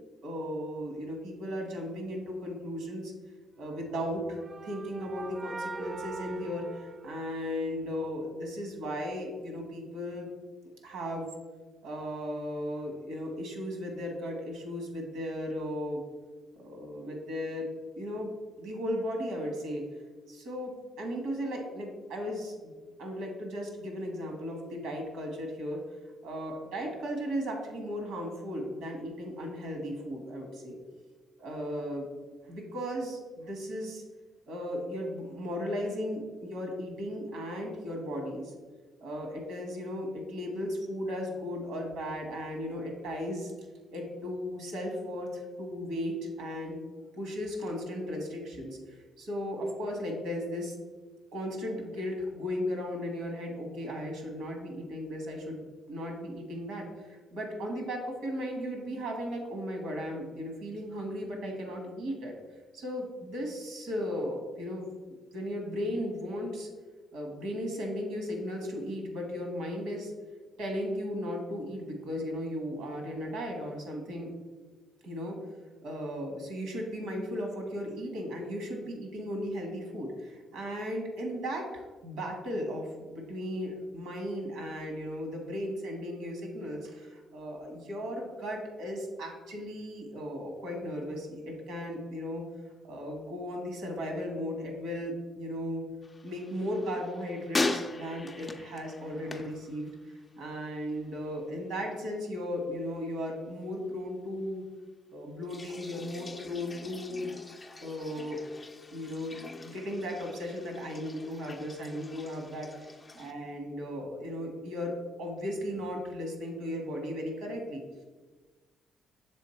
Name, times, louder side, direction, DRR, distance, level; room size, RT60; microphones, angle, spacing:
voice 1, 0.2-3.1 3.6-10.3 10.8-11.3 11.8-16.0 16.5-17.7 18.0-19.9 20.3-22.7 23.0-25.8 26.2-30.8 31.4-32.1 32.5-34.0 34.5-38.5 39.0-43.5 43.9-46.8 47.2-50.7 51.3-55.6 55.9-62.3 62.7-64.9 65.3-66.7 67.1-70.1 70.6-74.3 75.0-75.4 75.8-92.4 92.8-95.8 96.2-104.6 105.1-107.3 107.8-108.4 108.9-109.4 109.6-117.8, equal, 90° right, 2 dB, 1.4 m, -36 dB
sound 1, 3.9-7.8, right 4 dB, 40° right, 0.3 m, -42 dB
sound 2, 96.0-100.5 100.7-101.3 105.4-113.3, left 2 dB, 25° left, 0.4 m, -40 dB
6.4 x 3.5 x 4.4 m, 1.3 s
cardioid pair, 90°, 0 cm